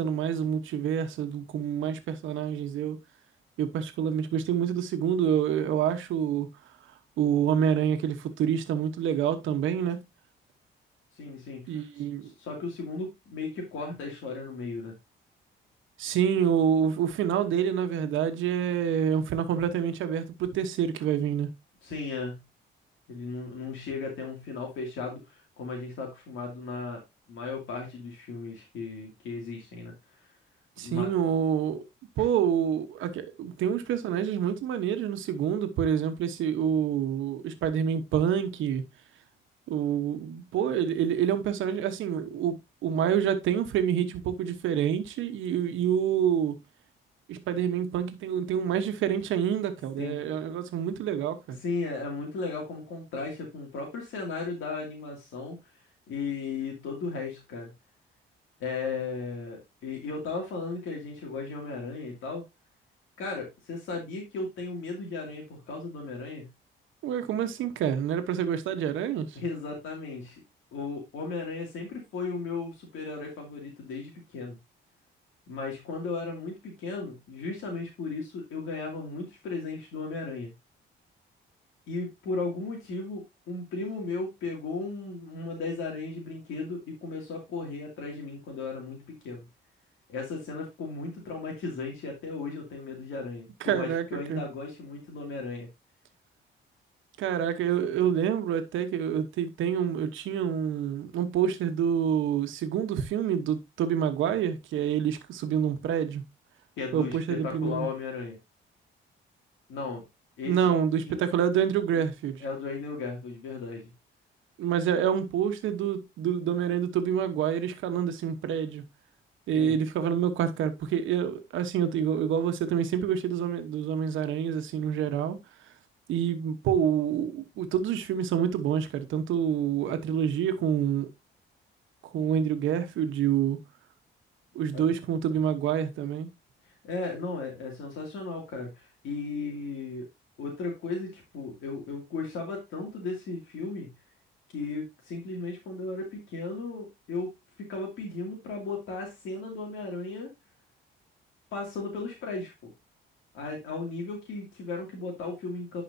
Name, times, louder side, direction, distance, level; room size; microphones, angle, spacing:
voice 1, 0.0-3.0 3.6-6.5 7.2-10.0 11.7-12.2 16.0-21.5 30.8-31.8 32.2-38.8 39.7-46.6 47.3-51.6 67.0-69.4 93.6-94.4 97.2-106.2 106.9-107.9 110.4-112.4 114.6-118.8 119.5-125.4 126.1-131.1 132.1-133.6 134.5-136.3, right 8 dB, 85° right, 1.1 m, -27 dB
voice 2, 11.1-14.9 21.8-22.4 23.1-27.0 27.3-29.9 30.8-31.1 32.2-32.3 50.0-50.3 51.6-55.6 56.1-57.7 58.6-62.4 63.2-66.5 69.3-70.4 70.7-74.6 75.5-80.5 81.9-89.4 90.1-95.7 106.8-108.4 109.7-110.0 110.4-111.2 112.4-113.9 119.6-119.8 134.7-134.9 136.6-140.0 140.4-143.9 144.5-147.3 147.6-150.3 151.5-152.7 153.3-155.8, left 3 dB, 80° left, 2.5 m, -36 dB
10.5 x 4.9 x 2.7 m
cardioid pair, 90°, 20 cm